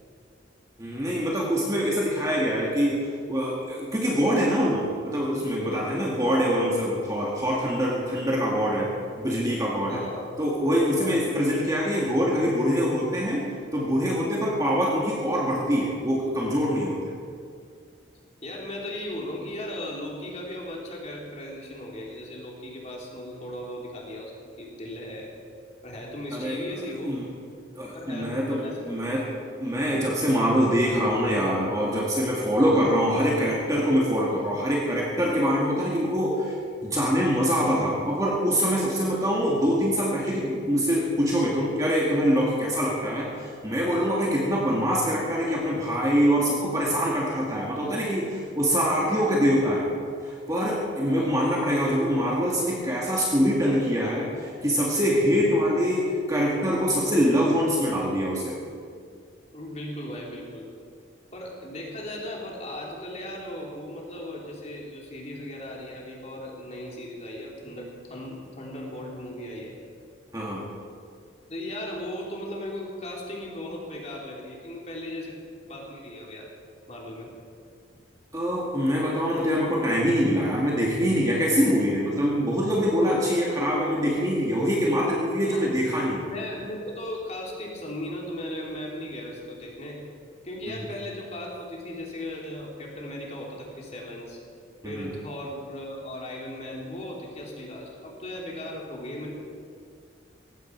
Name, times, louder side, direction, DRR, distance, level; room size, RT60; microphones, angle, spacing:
voice 1, 0.8-8.9 9.2-10.0 10.4-13.4 13.7-17.0 26.3-26.6 27.1-27.3 27.8-29.3 29.6-36.5 36.8-49.9 50.2-58.5 70.3-70.6 78.3-86.3 90.7-90.9 94.8-95.1, equal, 20° right, -4 dB, 2.0 m, -24 dB
voice 2, 9.9-10.3 11.0-11.2 18.4-25.3 25.8-27.2 27.9-29.5 44.2-44.3 51.1-51.3 59.5-60.7 61.3-69.7 71.5-75.3 75.7-76.5 76.9-77.3 85.5-86.0 86.2-90.0 90.4-94.4 94.8-99.4, left 1 dB, 35° left, -2 dB, 3.2 m, -37 dB
18.5 x 15.5 x 4.6 m, 2.2 s
head